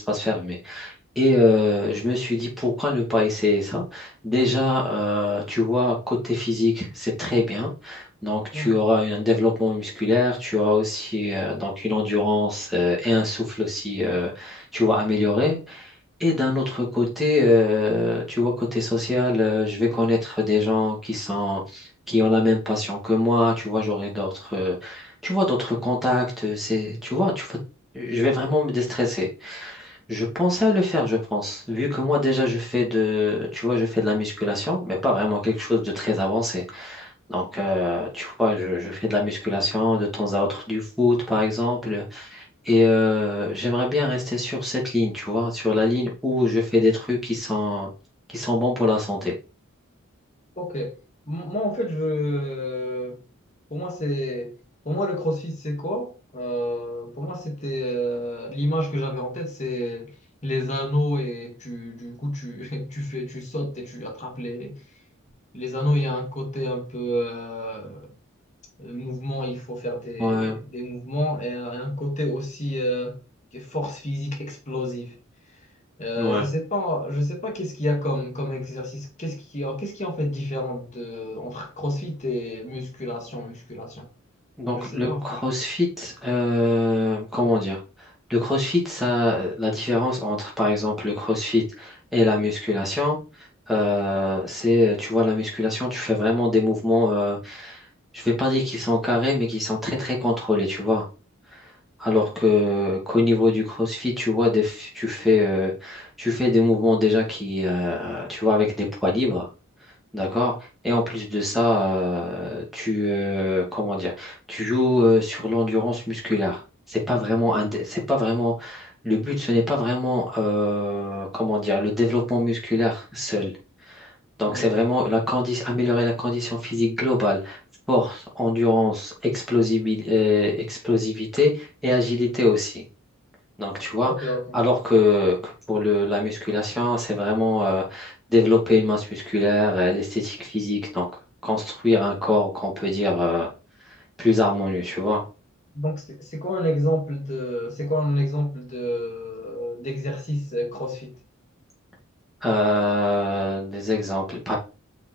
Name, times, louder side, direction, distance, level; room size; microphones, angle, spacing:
voice 1, 0.0-15.9 16.2-27.6 27.9-47.9 48.3-49.3 70.2-70.6 76.2-76.5 84.6-93.2 93.7-97.8 98.1-101.0 101.5-101.7 102.0-109.5 110.1-110.6 110.8-116.6 116.9-123.5 123.9-124.1 124.4-127.6 127.9-132.8 133.6-134.1 134.5-141.1 141.4-143.5 144.2-145.2 152.4-154.6, left 2 dB, ahead, 2.6 m, -23 dB
voice 2, 50.6-51.0 51.3-53.2 53.7-54.6 54.9-60.2 60.4-64.8 65.5-68.1 68.8-73.2 73.5-75.1 76.0-84.1 84.7-85.4 102.1-102.3 124.4-124.7 134.0-134.6 145.7-151.2, equal, 35° left, 2.0 m, -29 dB
6.1 x 4.7 x 4.1 m
head